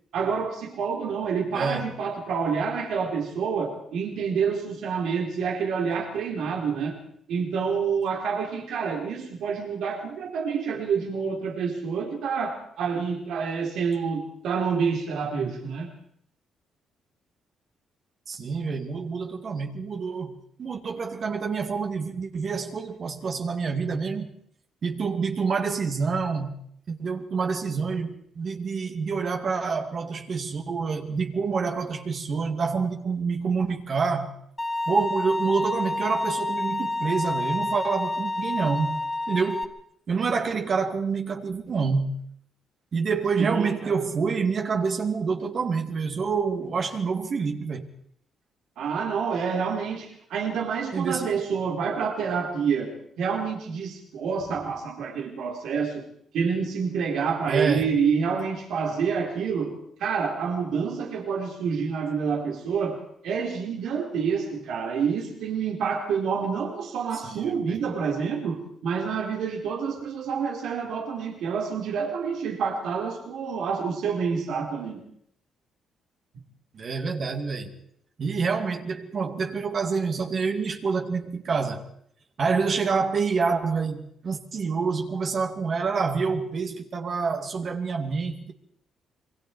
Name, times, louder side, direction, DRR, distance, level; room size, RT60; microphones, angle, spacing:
voice 1, 0.1-7.0 7.3-15.9 43.4-44.0 48.8-56.1 56.3-75.0, right 6 dB, 75° right, 1 dB, 4.5 m, -28 dB
voice 2, 1.5-1.9 18.3-24.3 24.8-26.6 26.9-34.3 34.9-39.7 40.1-42.2 42.9-47.9 50.9-51.3 57.5-57.9 67.2-67.8 76.7-77.8 78.2-81.8 82.4-88.5, right 5 dB, 50° right, 4 dB, 2.5 m, -27 dB
Bowed string instrument, 34.6-39.6, left 2 dB, 15° left, 2.0 m, -29 dB
27.5 x 22.0 x 4.7 m, 0.66 s
cardioid pair, 90°, 0 cm